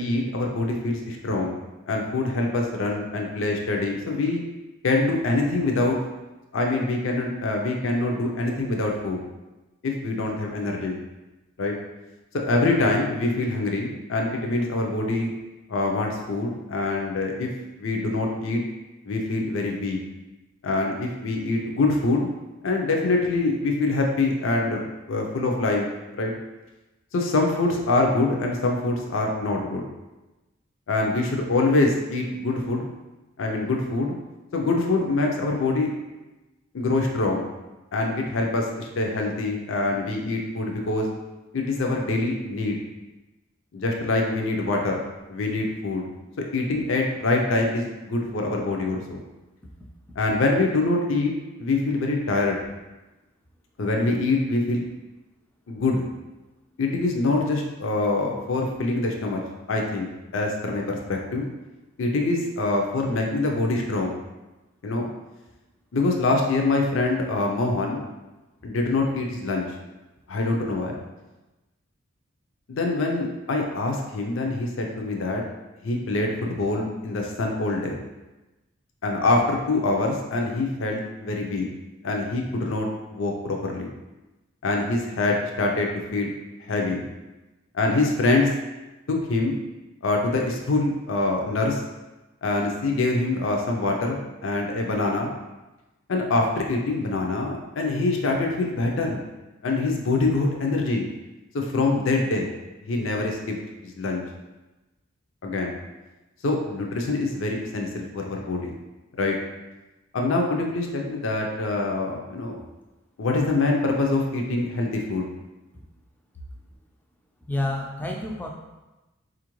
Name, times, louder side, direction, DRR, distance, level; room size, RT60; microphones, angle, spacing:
voice 1, 0.0-1.6 1.9-4.4 4.8-6.0 6.5-9.2 9.8-11.0 11.6-11.7 12.5-15.3 15.7-17.5 17.8-18.6 19.0-20.0 20.6-22.3 22.6-25.9 26.2-26.3 27.1-29.8 30.9-32.9 33.4-34.1 34.5-35.9 36.7-37.5 37.9-41.1 41.5-42.8 43.7-45.0 45.3-46.0 46.5-49.2 50.2-51.3 51.6-52.6 53.8-54.9 55.7-56.0 56.8-59.4 59.7-61.5 62.0-64.2 64.8-65.1 65.9-68.0 68.6-69.7 70.3-71.0 72.7-75.4 75.8-78.0 79.0-81.7 82.0-83.9 84.6-86.3 86.7-87.0 87.7-88.5 89.1-89.6 90.0-91.8 92.4-95.3 96.1-99.2 99.6-101.1 101.5-102.5 102.8-103.6 103.8-104.2 105.4-105.8 106.4-108.8 109.2-109.4 110.1-112.6 113.2-115.3, left 2 dB, 65° left, 1 dB, 0.5 m, -24 dB
voice 2, 117.5-118.5, left 1 dB, 10° left, 0 dB, 0.3 m, -28 dB
4.3 x 2.5 x 3.0 m, 1.1 s
head